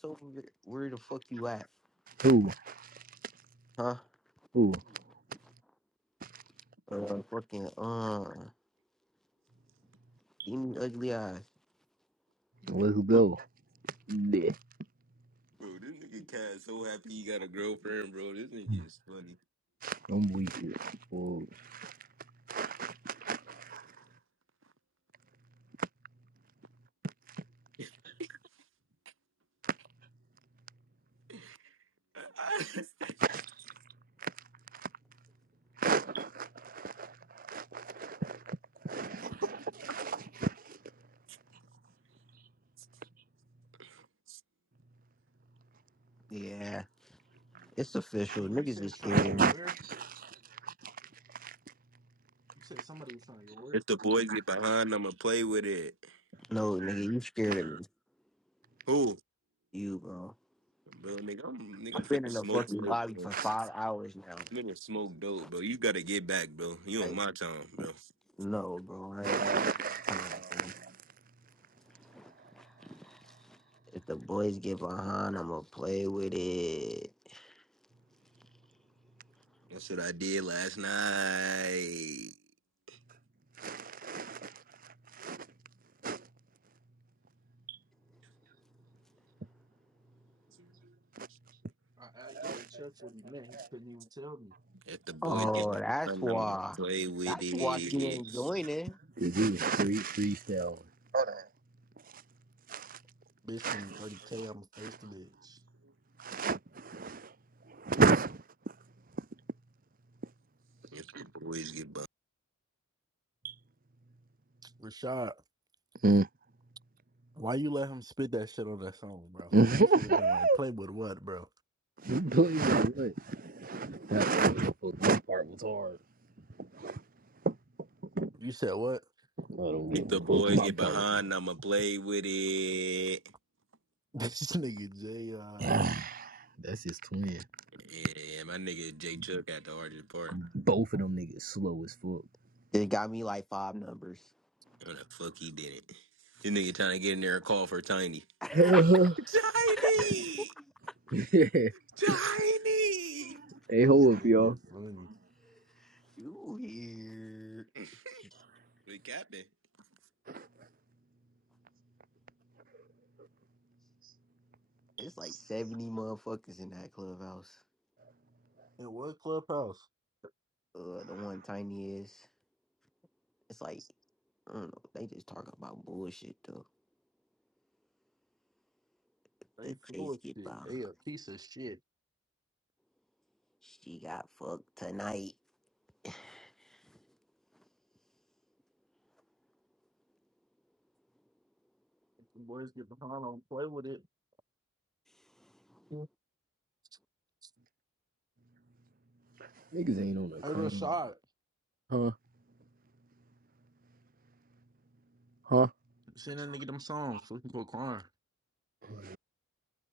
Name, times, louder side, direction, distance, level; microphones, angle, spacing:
voice 1, 0.0-1.7 3.8-4.1 6.9-8.5 10.5-11.4 13.1-13.2 16.2-16.3 46.3-47.2 47.8-49.5 56.5-57.8 59.7-60.3 61.9-64.5 65.4-65.5 67.0-67.2 67.8-67.9 68.4-69.8 70.1-70.7 72.0-73.6 73.9-77.6 95.2-96.8 97.2-99.0 140.3-140.4 142.7-144.3 148.4-148.8 149.8-149.9 151.1-151.2 155.5-157.7 158.1-158.3 165.0-167.6 170.7-172.3 173.5-173.8 174.5-176.6 179.6-180.7 183.6-185.3 186.0-186.8, equal, ahead, 1.5 m, -37 dB
voice 2, 2.1-3.3 4.5-4.8 6.2-6.4 10.4-10.5 12.7-13.4 13.9-14.6 18.7-18.9 19.8-22.0 22.5-23.9 25.8-25.9 27.0-27.4 28.0-28.1 29.6-29.8 33.2-33.7 34.2-34.3 34.7-34.9 35.8-38.6 38.8-39.6 39.8-40.8 42.3-42.4 48.3-48.4 49.1-51.6 52.8-52.9 54.3-54.4 56.8-57.0 57.5-57.7 61.9-62.0 62.5-62.6 63.3-63.5 69.2-71.0 83.6-85.5 86.0-86.2 87.7-87.8 91.1-91.3 92.2-93.1 93.5-93.7 98.2-98.6 99.2-100.8 101.1-101.5 102.0-102.2 102.7-103.0 103.6-104.5 104.8-105.1 106.2-107.3 107.7-108.4 109.2-109.3 111.0-111.2 113.4-113.6 116.0-116.3 119.5-120.6 122.0-126.0 126.7-127.0 127.4-127.5 128.2-128.3 129.5-131.0 135.6-137.4 139.2-139.3 140.3-142.2 148.5-149.1 151.1-151.7 152.1-152.2 153.7-154.6 155.1-155.2 158.3-158.5 160.3-160.5 164.0-164.1 165.0-165.4 171.0-171.3 199.4-200.9 201.9-202.1 205.5-205.7 206.5-206.6 208.8-209.2, right 3 dB, 40° right, 0.9 m, -30 dB
voice 3, 15.6-19.4 27.8-27.9 28.3-28.4 31.3-31.6 32.1-33.2 39.3-40.0 43.8-44.0 44.3-44.4 53.7-55.9 58.9-59.2 61.0-62.0 62.4-63.3 64.5-68.0 79.7-82.3 82.9-83.0 94.9-95.6 96.1-96.5 96.8-98.2 110.9-112.1 129.9-133.2 137.8-140.4 144.8-146.0 146.4-148.2 149.3-150.5 152.0-153.4 157.7-158.2 158.9-159.4, right 3 dB, 60° right, 2.6 m, -33 dB
voice 4, 48.4-49.7 52.6-53.8 92.0-94.5 103.4-105.6 114.6-115.4 117.4-121.5 128.4-129.0 134.1-135.7 153.9-155.1 168.8-169.9 179.6-181.8 192.3-194.0 195.9-196.1 200.4-201.2 206.2-208.1, right 1 dB, 20° right, 4.1 m, -39 dB
head